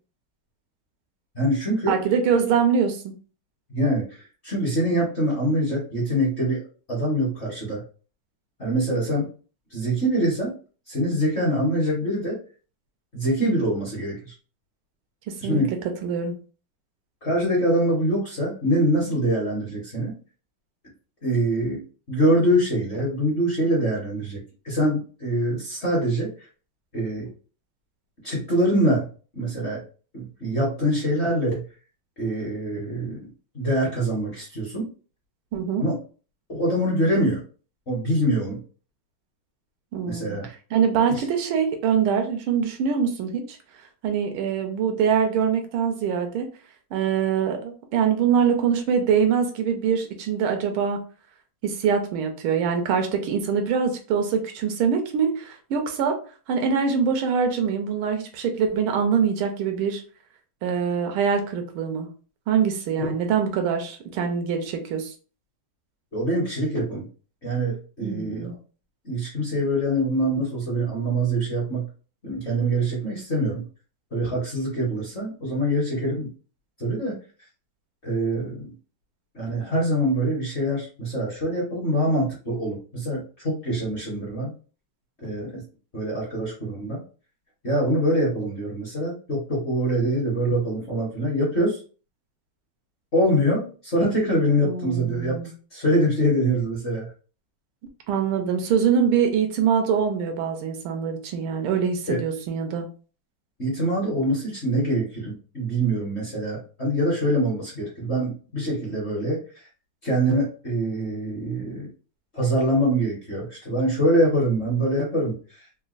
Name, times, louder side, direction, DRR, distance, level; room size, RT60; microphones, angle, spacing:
voice 1, 1.3-1.9 3.7-6.6 6.9-7.8 8.6-9.3 9.7-10.5 10.9-12.4 13.1-14.3 15.4-15.7 17.2-20.1 21.2-21.8 22.1-24.4 24.6-26.3 26.9-27.3 28.2-29.1 29.3-29.8 30.1-31.6 32.2-33.3 33.5-34.9 35.8-36.0 36.5-37.4 37.9-38.6 40.1-40.5 41.1-41.2 63.0-63.1 66.1-67.1 67.4-68.5 69.0-71.9 72.2-73.6 74.1-76.3 76.8-77.2 78.0-78.7 79.3-84.5 85.2-85.6 85.9-87.0 87.6-91.8 93.1-95.4 95.7-97.1 102.1-102.2 103.6-109.4 110.0-111.9 112.3-115.7, right 1 dB, 45° left, -5 dB, 0.9 m, -24 dB
voice 2, 1.9-3.0 15.3-15.6 16.0-16.4 35.5-35.9 39.9-40.4 40.7-43.6 44.0-46.5 46.9-51.0 51.6-56.2 56.5-60.0 60.6-62.1 62.5-65.1 68.0-68.5 94.6-95.5 98.1-102.9, right 7 dB, 80° right, 5 dB, 1.5 m, -24 dB
3.9 x 2.2 x 2.4 m, 0.38 s
omnidirectional pair, 2.3 m